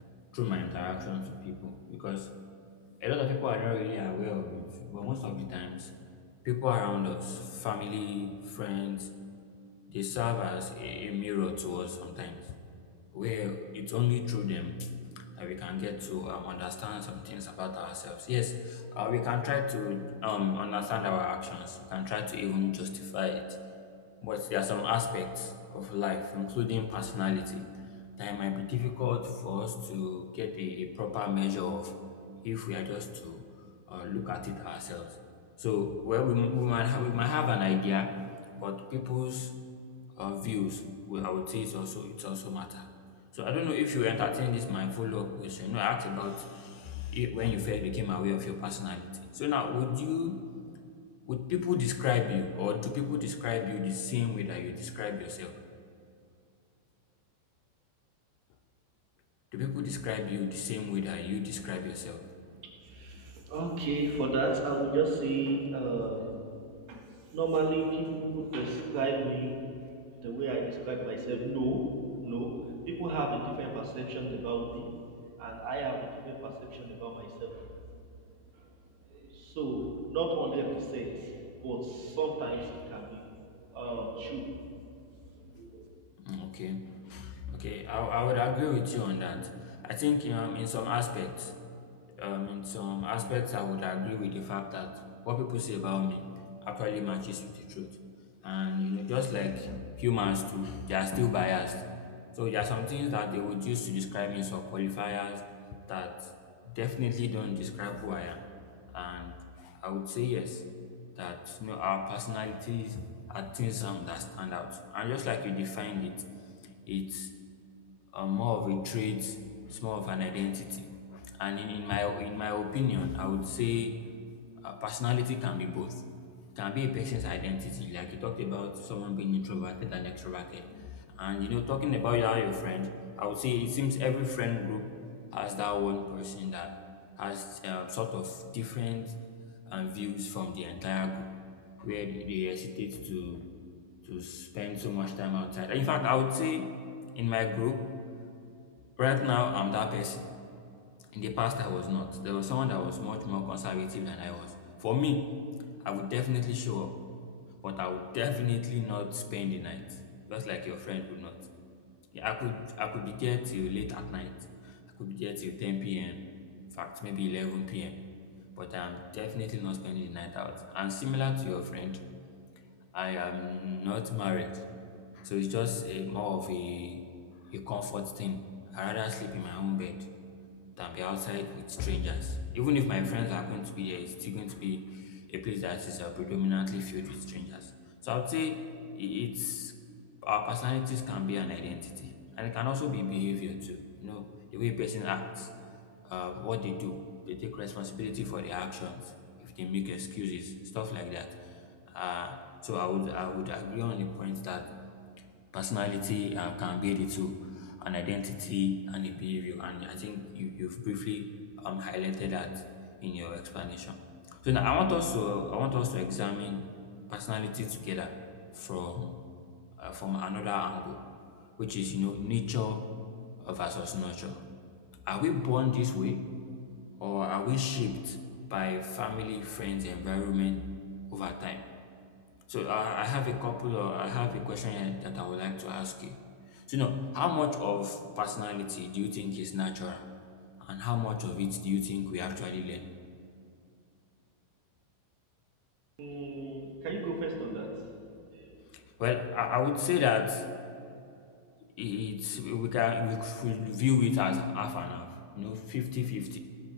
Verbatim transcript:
through my interactions with people because a lot of people are not really aware of it. But most of the times, people around us, family, friends, they serve as a, a mirror to us sometimes, where it's only through them that we can get to um, understand some things about ourselves. Yes, uh, we can try to um, understand our actions, we can try to even justify it, but there are some aspects of life, including personality, that it might be difficult for us to get a, a proper measure of if we are just to uh, look at it ourselves. So, well, we, we, might have, we might have an idea, but people's uh, views, well, I would say, it's also it's also matter. So, I don't know if you entertain this my follow-up question. You know, I asked about it when you first became aware of your personality. So now, would you would people describe you, or do people describe you the same way that you describe yourself? Do people describe you the same way that you describe yourself? Okay, for that, I would just say uh, normally people describe me the way I describe myself. No, no. People have a different perception about me, and I have a different perception about myself. So, not one hundred percent, but sometimes it can be uh, true. Mm, okay. Okay, I, I would agree with you on that. I think um, in some aspects, um, in some aspects, I would agree with the fact that what people say about me actually matches with the truth. And you know, just like humans too, they are still biased. So there are some things that they would use to describe me, some qualifiers that definitely don't describe who I am. And I would say yes, that you know our personalities are things um, that stand out. And just like you defined it, it's uh, more of a trait, it's more of an identity. And in, in my in my opinion, I would say uh, personality can be both. It can be a person's identity, like you talked about someone being introverted and extroverted. And you know, talking about your your friend, I would say it seems every friend group has that one person that has uh, sort of different um, views from the entire group, where they they hesitate to to spend so much time outside. In fact, I would say in my group right now, I'm that person. In the past, I was not. There was someone that was much more conservative than I was. For me, I would definitely show up, but I would definitely not spend the night, just like your friend would not. Yeah, I could I could be there till late at night. I could be there till ten p m. In fact, maybe eleven p m. But I'm definitely not spending the night out. And similar to your friend, I am not married, so it's just a more of a a comfort thing. I rather sleep in my own bed than be outside with strangers. Even if my friends are going to be there, it's still going to be a place that is uh, predominantly filled with strangers. So I would say i- it's our personalities can be an identity, and it can also be behavior too. You know, the way a person acts, uh, what they do, they take responsibility for their actions. If they make excuses, stuff like that. Uh, so I would I would agree on the point that personality uh, can be the two, an identity and a behavior. And I think you, you've briefly um, highlighted that in your explanation. So now I want us to I want us to examine personality together from uh, from another angle, which is you know nature versus nurture. Are we born this way, or are we shaped by family, friends, environment over time? So uh, I have a couple of I have a question here that I would like to ask you. So you know, how much of personality do you think is natural, and how much of it do you think we actually learn? Mm, can you go first on that? Well, I, I would say that it's we can we could view it as half and half, you know, fifty-fifty.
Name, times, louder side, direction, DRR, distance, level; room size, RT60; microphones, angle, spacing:
voice 1, 0.3-2.4 3.0-5.9 6.5-9.1 9.9-12.6 13.1-14.9 15.2-23.6 24.2-27.7 28.2-31.9 32.4-33.4 33.9-35.2 35.6-38.3 38.6-39.5 40.2-42.9 43.3-50.4 51.3-55.6 59.5-62.3 86.2-91.5 92.2-95.0 95.3-96.3 96.6-97.9 98.4-101.8 102.4-105.5 105.9-106.3 106.7-108.4 108.9-110.6 111.2-116.2 116.9-117.3 118.1-119.4 119.7-124.0 124.6-126.0 126.6-134.9 135.3-136.7 137.2-139.1 139.7-141.3 141.8-143.5 144.1-146.7 147.1-147.9 149.0-150.3 151.1-154.5 154.8-155.4 155.8-157.0 157.6-160.0 160.3-161.4 162.1-164.3 164.6-166.2 166.7-168.0 168.6-172.0 172.9-174.6 175.2-177.0 177.5-180.1 180.8-187.7 188.0-188.6 189.0-189.7 190.2-195.5 196.1-199.1 199.4-201.5 201.9-204.7 205.5-211.3 211.6-212.6 213.0-214.0 214.3-216.7 217.1-218.2 218.5-219.3 219.8-221.0 221.6-222.9 223.4-224.4 225.1-226.4 227.0-228.2 228.5-230.7 231.1-231.7 232.5-236.2 236.5-240.1 240.6-242.9 248.7-250.5 251.8-256.4, left 8 dB, 80° left, 8 dB, 2.7 m, -33 dB
voice 2, 62.8-66.5 66.9-69.9 70.2-74.9 75.4-77.7 78.6-78.7 79.1-83.2 83.7-84.6 85.4-85.9 246.0-247.9 248.3-248.5, right 3 dB, 80° right, 1 dB, 3.7 m, -33 dB
17.0 x 11.0 x 4.5 m, 2.5 s
omnidirectional pair, 5.1 m